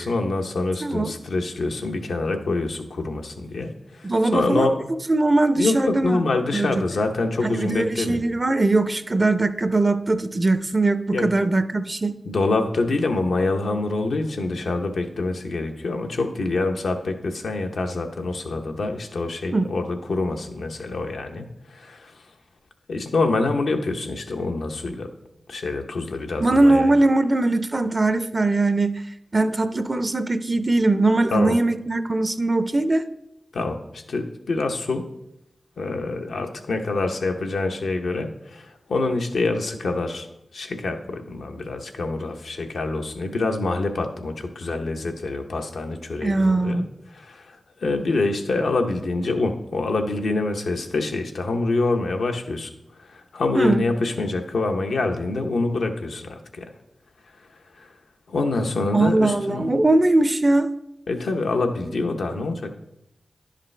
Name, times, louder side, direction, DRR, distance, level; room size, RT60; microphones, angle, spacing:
voice 1, 0.0-3.7 4.0-4.8 5.6-8.2 11.1-11.3 12.2-22.1 22.9-25.1 25.5-26.9 31.3-31.6 33.5-35.1 35.8-40.3 40.5-46.8 47.1-52.7 53.1-56.7 57.8-57.9 58.3-59.8 61.1-62.7, left 3 dB, 80° left, 4 dB, 0.8 m, -26 dB
voice 2, 0.8-1.1 4.0-4.7 5.1-6.2 6.5-6.8 7.4-12.1 19.5-19.7 26.4-29.0 29.3-33.0 46.2-46.9 53.5-53.8 58.9-60.7, right 2 dB, 40° right, 11 dB, 0.5 m, -20 dB
10.5 x 5.0 x 3.3 m, 0.84 s
cardioid pair, 40°, 0 cm